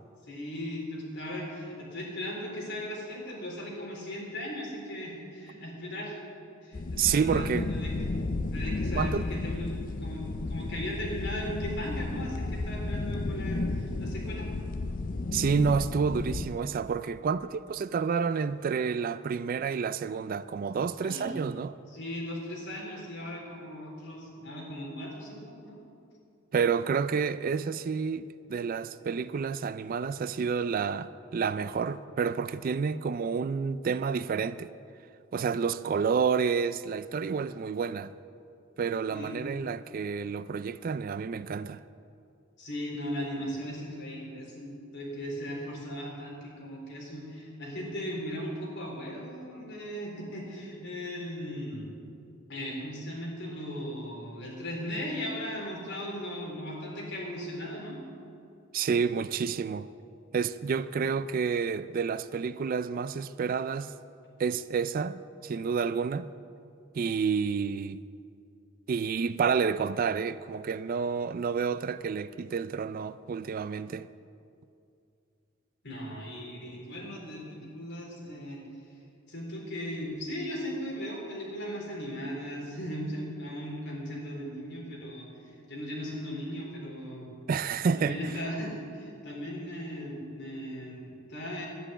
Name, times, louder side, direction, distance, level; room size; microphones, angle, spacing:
voice 1, 0.3-6.2 6.6-8.0 8.4-14.5 21.0-21.3 21.9-25.8 39.1-39.4 42.6-51.8 52.5-58.0 75.8-78.6 79.3-87.3 88.0-91.7, equal, 55° left, 4.0 m, -37 dB
sound 1, 6.7-16.5, left 2 dB, 40° left, 0.5 m, -33 dB
voice 2, 7.0-7.7 8.9-9.3 15.3-21.7 26.5-34.7 35.3-38.1 38.8-41.8 58.7-59.9 60.3-63.9 64.4-66.3 66.9-68.0 68.9-74.1 87.5-88.4, right 6 dB, 45° right, 0.3 m, -29 dB
11.0 x 10.0 x 8.2 m
head